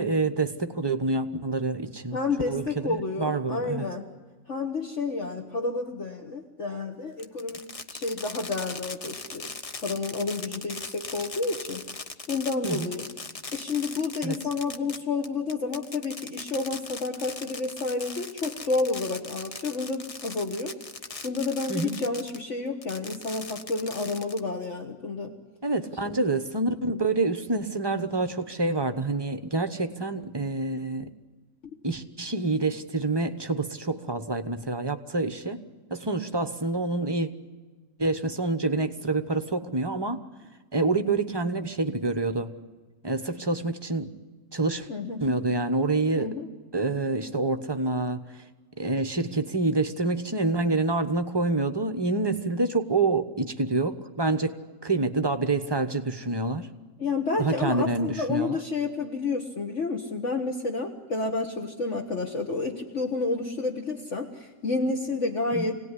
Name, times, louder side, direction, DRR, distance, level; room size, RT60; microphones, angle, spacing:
voice 1, 0.0-2.2 2.5-3.9 12.6-12.9 14.2-14.4 21.7-22.0 25.6-31.1 31.8-35.6 35.9-37.3 38.0-40.2 40.7-42.5 43.0-44.1 44.5-44.9 45.2-46.4 46.7-48.2 48.8-54.6 54.8-56.7 57.4-58.6 65.5-65.7, right 3 dB, 20° right, 9 dB, 0.9 m, -27 dB
voice 2, 2.1-4.0 4.5-9.5 9.8-11.8 12.3-13.1 13.5-20.8 21.2-25.3 26.1-26.2 44.9-45.3 46.2-46.5 57.0-65.8, left 3 dB, 50° left, 0 dB, 1.8 m, -30 dB
Fireworks, 7.2-22.4 22.8-24.7, left 3 dB, 30° left, 0.7 m, -39 dB
26.0 x 18.0 x 9.9 m, 1.4 s
omnidirectional pair, 1.7 m